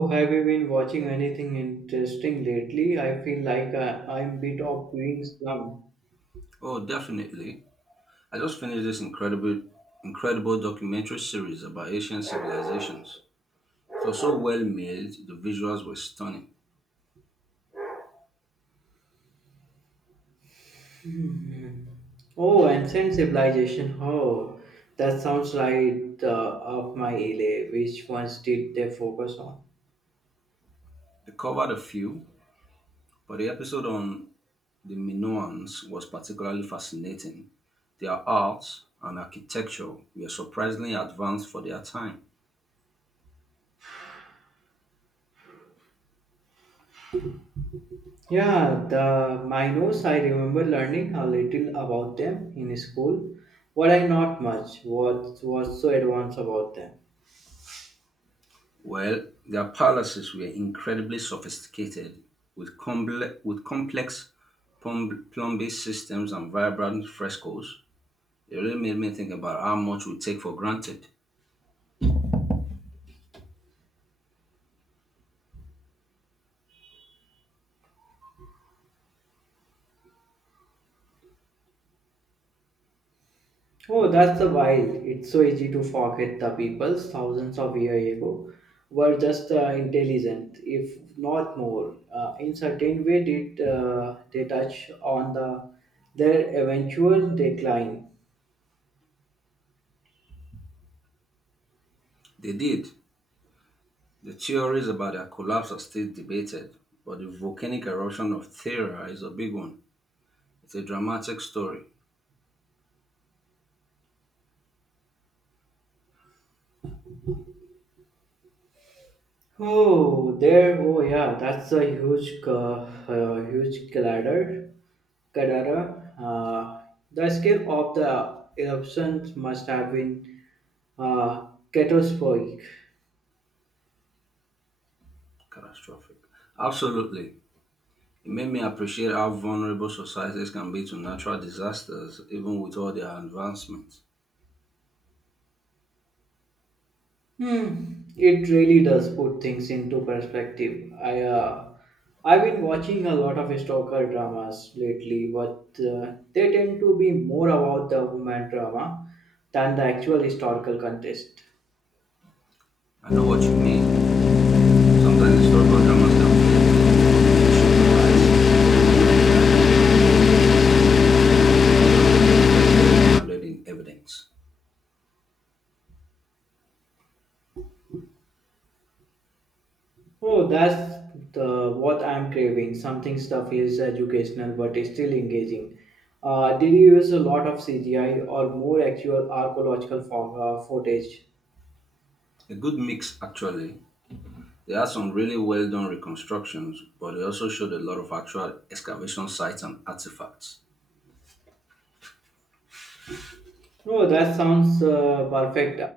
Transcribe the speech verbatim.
So have you been watching anything interesting lately? I feel like I, I'm bit of viewing slump. Oh, definitely. I just finished this incredible, incredible documentary series about ancient civilizations. It was so well made, the visuals were stunning. Oh, ancient civilization. Oh, that sounds right uh, up my alley. Which ones did they focus on? They covered a few, but the episode on the Minoans was particularly fascinating. Their art and architecture were surprisingly advanced for their time. Yeah, the Minos. I remember learning a little about them in school, but I not much. What was so advanced about them? Well, their palaces were incredibly sophisticated, with, comple- with complex plumb- plumbing systems and vibrant frescoes. It really made me think about how much we take for granted. Oh, that's the wild. It's so easy to forget the peoples thousands of years ago were just uh, intelligent, if not more. Uh, in certain way, did uh, they touch on the their eventual decline? They did. The theories about their collapse are still debated, but the volcanic eruption of Thera is a big one. It's a dramatic story. Oh, there. Oh, yeah. That's a huge, uh, uh, huge crater. Crater. Uh, the scale of the eruption must have been uh, catastrophic. Catastrophic. Absolutely. It made me appreciate how vulnerable societies can be to natural disasters, even with all their advancements. Hmm, it really does put things into perspective. I uh, I've been watching a lot of historical dramas lately, but uh, they tend to be more about the human drama than the actual historical context. I know what you mean. Sometimes historical dramas can feel a bit emotionally biased. Like they just want to reflect what is grounded in evidence. Oh, that's the what I'm craving. Something stuff is educational but is still engaging. Uh, did you use a lot of C G I or more actual archaeological fo- uh, footage? A good mix, actually. They had some really well done reconstructions, but they also showed a lot of actual excavation sites and artifacts. Oh, that sounds uh, perfect.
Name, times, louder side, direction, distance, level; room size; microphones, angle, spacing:
voice 1, 0.0-5.8 21.0-22.0 22.4-24.7 25.0-29.6 43.8-44.2 47.0-47.3 47.7-47.8 48.3-53.3 53.8-56.9 57.7-57.9 83.9-88.5 88.9-95.6 96.1-98.1 117.3-117.4 119.6-124.7 125.3-126.9 127.1-130.4 131.0-131.5 131.7-132.8 147.4-151.7 152.2-159.1 159.5-161.2 177.6-177.7 177.9-178.0 180.2-185.8 186.2-191.2 203.1-203.2 203.8-205.9, right 3 dB, 65° right, 1.6 m, -24 dB
voice 2, 6.6-7.6 8.3-9.7 10.0-13.2 13.9-16.4 17.7-18.1 22.6-22.7 31.4-32.2 33.3-34.2 34.8-37.4 38.0-42.2 58.8-62.1 62.6-64.2 64.8-67.8 68.5-71.0 72.0-72.8 102.4-102.9 104.2-106.7 107.1-109.7 110.7-111.8 135.5-136.0 136.3-137.3 138.2-143.8 163.0-164.0 165.0-168.3 168.6-170.7 171.8-174.2 192.5-193.8 194.1-200.6 202.0-202.1 202.7-203.4, right 1 dB, 15° right, 2.2 m, -30 dB
sound 1, 163.1-173.2, left 5 dB, 45° left, 0.3 m, -16 dB
6.3 x 3.4 x 5.7 m
cardioid pair, 90°, 0 cm